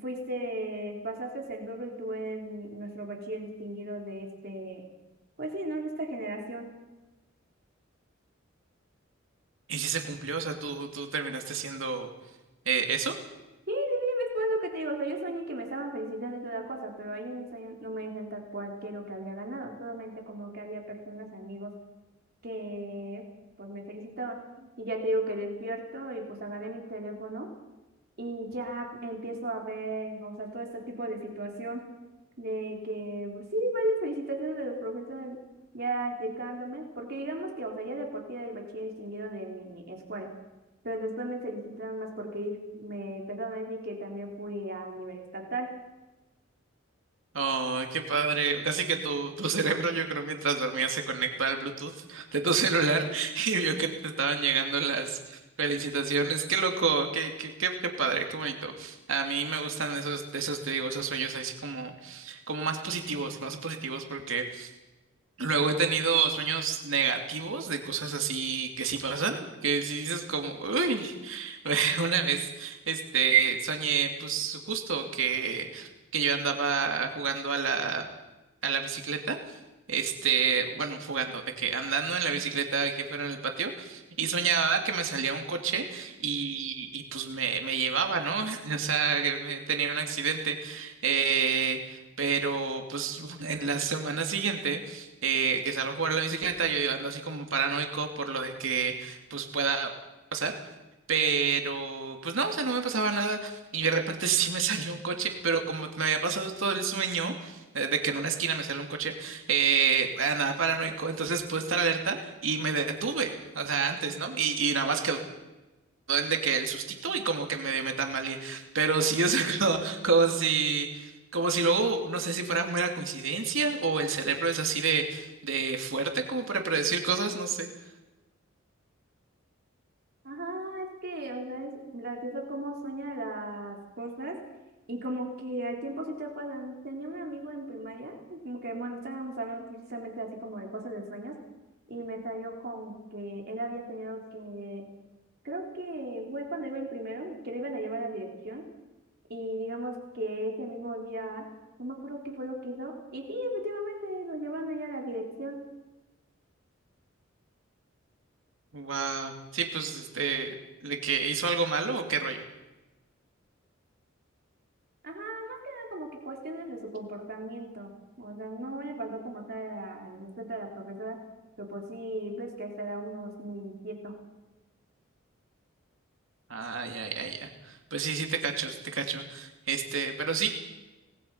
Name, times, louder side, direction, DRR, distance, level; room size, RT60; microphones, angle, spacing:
voice 1, 0.0-4.8 5.4-6.7 13.7-21.7 22.4-23.2 23.6-27.5 28.2-31.8 32.4-35.4 35.7-40.3 40.8-45.7 130.2-134.4 134.9-141.3 141.9-144.8 145.4-148.6 149.3-151.5 151.8-155.6 165.0-167.9 168.2-171.2 171.6-174.1, right 1 dB, 55° right, 1 dB, 3.7 m, -36 dB
voice 2, 9.7-12.1 12.7-13.1 47.3-64.7 65.4-78.0 78.6-79.6 79.9-99.9 100.3-100.5 101.1-115.2 116.1-127.7 158.7-160.5 160.8-162.4 176.5-180.5, right 5 dB, 80° right, 4 dB, 2.7 m, -29 dB
25.0 x 19.5 x 5.7 m, 1.0 s
head